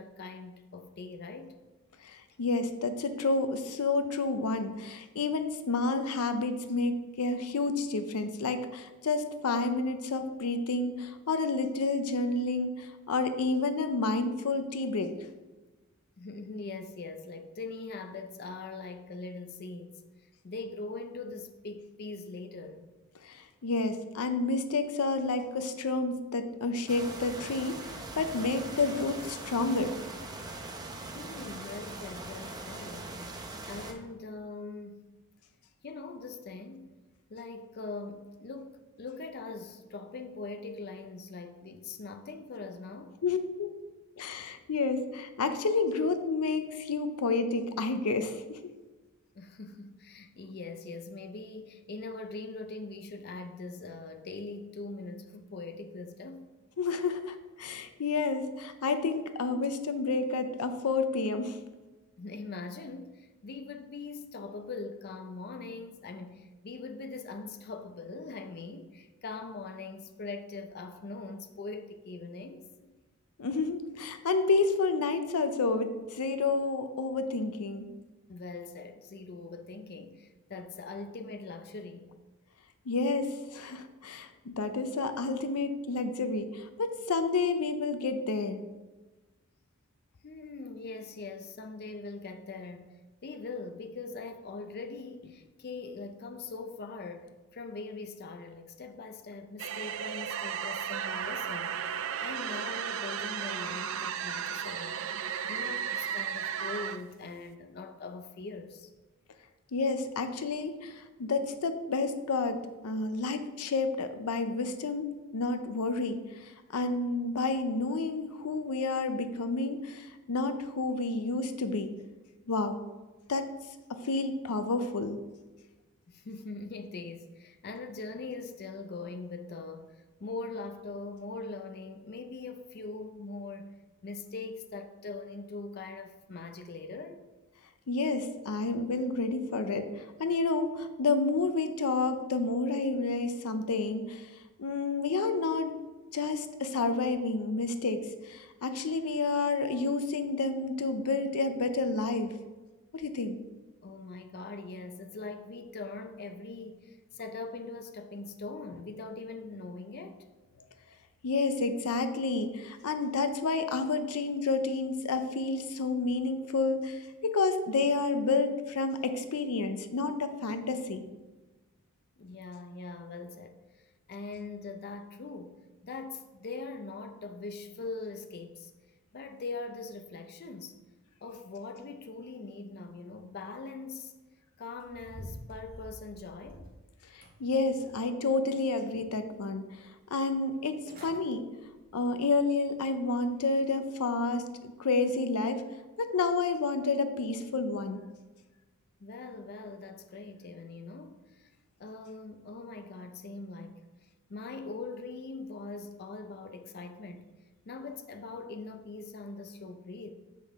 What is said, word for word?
kind of day, right? Yes, that's a true, so true one. Even small habits make a huge difference, like just five minutes of breathing, or a little journaling, or even a mindful tea break. Yes, yes, like tiny habits are like little seeds. They grow into this big piece later. Yes, and mistakes are like storms that uh, shake the tree but make the roots stronger. Hmm, well said, well said. And um, you know this thing, like um, look, look at us dropping poetic lines. Like it's nothing for us now. Yes, actually, growth makes you poetic, I guess. Yes, yes. Maybe in our dream routine, we should add this uh, daily two minutes of poetic wisdom. Yes, I think a wisdom break at uh, four p m. Imagine we would be stoppable, calm mornings. I mean, we would be this unstoppable. I mean, calm mornings, productive afternoons, poetic evenings. And peaceful nights also with zero overthinking. Well said. Zero overthinking. That's the ultimate luxury. Yes, that is the ultimate luxury. But someday we will get there. Hmm, yes, yes, someday we'll get there. We will, because I've already ca- like come so far from where we started, like step by step, mistake by mistake, lesson by lesson. And now we are building the life that matches our, you know, this kind of growth and not our fears. Yes, actually, that's the best part. Uh, life shaped by wisdom, not worry, and by knowing who we are becoming, not who we used to be. Wow, that's a feel powerful. It is. And the journey is still going with uh, more laughter, more learning, maybe a few more mistakes that turn into kind of magic later. Yes, I'm well ready for it. And you know, the more we talk, the more I realize something. Mm, we are not just surviving mistakes. Actually, we are using them to build a better life. What do you think? Oh my God, yes. It's like we turn every setup into a stepping stone without even knowing it. Yes, exactly. And that's why our dream routines uh, feel so meaningful because they are built from experience, not a fantasy. Yeah, yeah, well said. And that true. That's they are not the wishful escapes, but they are these reflections of what we truly need now, you know, balance, calmness, purpose, and joy. Yes, I totally agree that one. And it's funny. Uh, earlier I wanted a fast, crazy life, but now I wanted a peaceful one. Well, well, that's great, even, you know. Um, oh my God, same like my old dream was all about excitement. Now it's about inner peace and the slow breathe.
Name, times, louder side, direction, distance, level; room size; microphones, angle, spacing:
voice 1, 0.0-1.5 16.2-20.0 20.4-22.9 31.1-33.2 33.7-35.1 35.8-36.9 37.3-43.2 49.4-56.5 62.2-72.9 78.3-82.1 90.2-105.0 105.5-108.9 126.1-133.7 134.0-137.2 153.8-160.3 172.2-173.6 174.1-178.7 179.1-180.8 181.2-184.1 184.6-186.7 199.0-201.5 201.8-203.8 204.3-207.3 207.7-210.1, left 3 dB, 45° left, 0.5 m, -42 dB
voice 2, 2.0-15.1 23.2-29.9 43.2-43.7 44.2-48.7 56.8-61.6 73.4-77.9 82.9-88.6 109.7-112.6 112.8-121.9 122.5-122.8 123.3-123.5 123.9-125.2 137.9-144.3 144.6-145.8 146.1-152.3 152.9-153.4 161.2-171.0 187.1-191.5 191.9-194.5 194.8-195.6 196.0-198.0, left 3 dB, 90° left, 0.6 m, -30 dB
sound 1, 26.9-33.9, right 2 dB, 20° right, 0.7 m, -42 dB
sound 2, 99.6-107.0, right 8 dB, 60° right, 0.4 m, -34 dB
Extremely Creaky Door, 184.8-186.8 187.2-188.0 188.4-189.3 189.7-189.8 190.5-190.6 190.8-191.2 191.6-191.9 192.4-192.5, equal, 40° right, 1.7 m, -48 dB
7.5 x 5.5 x 3.5 m
head